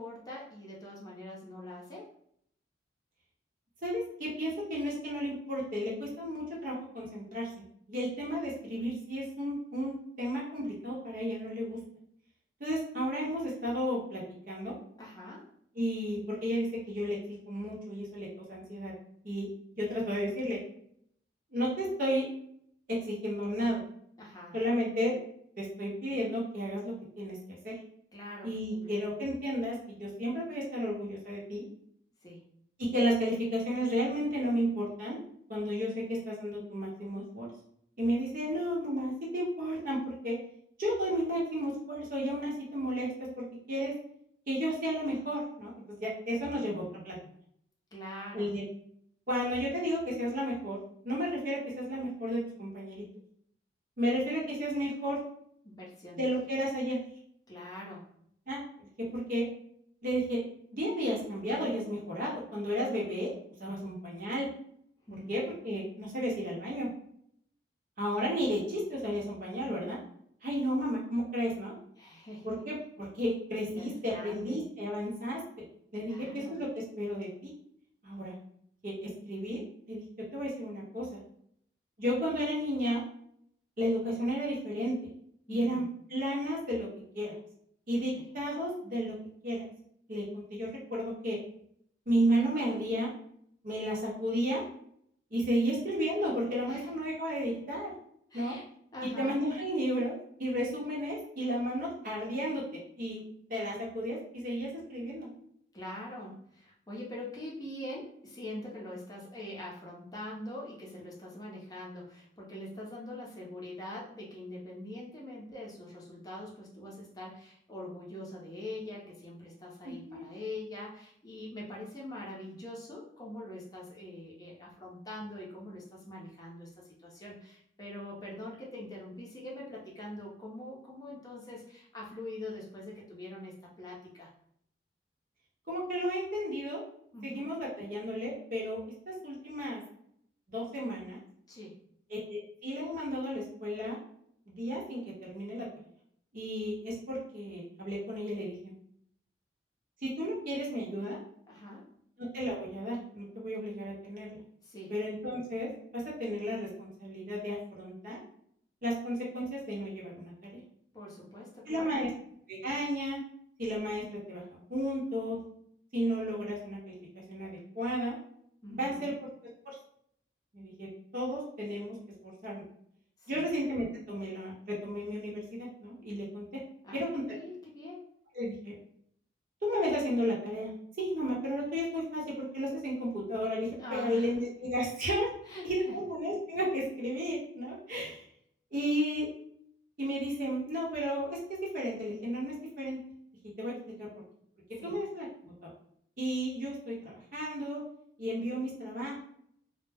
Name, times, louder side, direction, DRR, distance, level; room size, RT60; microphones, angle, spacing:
voice 1, 0.0-2.1 15.0-15.5 24.2-24.6 28.1-29.0 32.2-32.4 46.4-47.2 47.9-48.5 55.6-56.5 57.5-58.2 63.8-63.9 65.1-65.3 72.0-72.5 73.7-74.7 76.0-76.5 85.5-85.8 88.1-88.3 96.7-96.9 98.3-98.6 98.9-99.4 105.7-134.3 137.1-137.5 141.5-141.8 151.5-151.9 154.6-154.9 160.9-162.0 168.6-169.1 173.2-173.5 176.8-178.1 183.8-184.3 185.5-186.0 194.8-194.9, left 1 dB, 20° left, -4 dB, 0.6 m, -44 dB
voice 2, 3.8-7.5 7.9-11.8 12.6-14.2 14.5-14.7 15.8-17.2 17.5-18.9 19.2-19.5 19.8-20.6 21.5-22.3 22.9-23.8 24.5-25.2 25.6-27.4 27.6-27.7 28.4-31.7 32.8-35.2 35.5-37.5 38.0-40.4 40.8-43.1 43.4-43.9 44.5-47.2 48.3-48.6 49.3-50.8 51.0-53.0 54.0-55.2 56.2-57.0 58.5-58.9 59.1-59.4 60.0-60.4 60.7-63.3 63.6-64.5 65.3-66.9 68.0-70.0 70.4-71.7 72.4-75.4 75.9-77.5 78.0-78.3 78.8-79.6 79.9-80.0 80.3-81.2 82.0-83.0 83.8-85.1 85.5-86.9 87.1-87.4 87.9-89.1 89.4-89.6 90.1-91.4 92.1-93.1 93.6-94.6 95.3-97.9 98.3-98.6 99.0-100.1 100.4-103.2 103.5-105.3 119.8-120.3 135.7-136.8 137.2-138.8 139.1-139.8 140.5-141.2 142.1-144.0 144.5-145.7 146.3-148.7 150.0-151.2 152.2-154.4 154.9-158.2 158.8-160.5 161.7-162.1 162.5-163.2 163.6-164.4 164.7-165.4 165.9-166.9 167.3-168.2 168.7-169.3 169.6-169.7 170.5-170.9 171.1-171.9 172.2-172.6 173.3-176.6 176.9-177.2 178.3-178.8 179.6-180.7 181.0-185.3 185.6-188.2 188.7-189.3 190.0-191.4 191.7-193.0 193.6-193.7 194.0-194.1 194.8-195.7 196.2-197.8 198.2-199.2, equal, 50° right, -5 dB, 0.8 m, -33 dB
2.2 x 2.0 x 3.3 m, 0.65 s
head